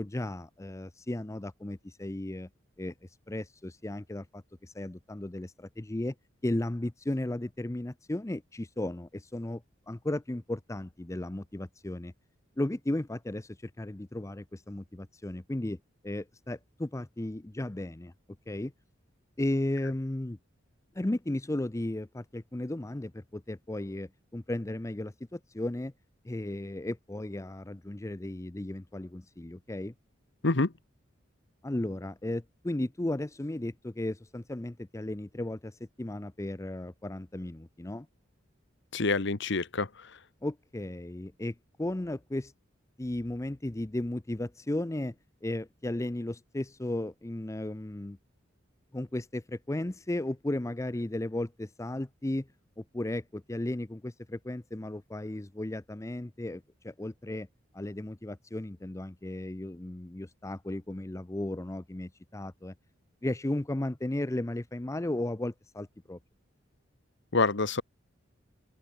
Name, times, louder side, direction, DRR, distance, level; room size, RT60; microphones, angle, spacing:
voice 1, 0.0-2.5 2.8-2.9 3.3-6.1 6.4-9.6 9.9-12.1 12.6-15.8 16.0-18.1 18.5-18.7 19.4-20.4 20.9-25.9 26.2-29.9 31.6-38.1 40.4-42.5 43.0-45.1 45.4-48.2 48.9-52.5 52.8-57.5 57.7-62.7 63.2-66.2, left 1 dB, 15° left, 0.6 m, -35 dB
voice 2, 38.9-40.1 67.3-67.8, left 3 dB, 65° left, 1.3 m, -27 dB
open air
head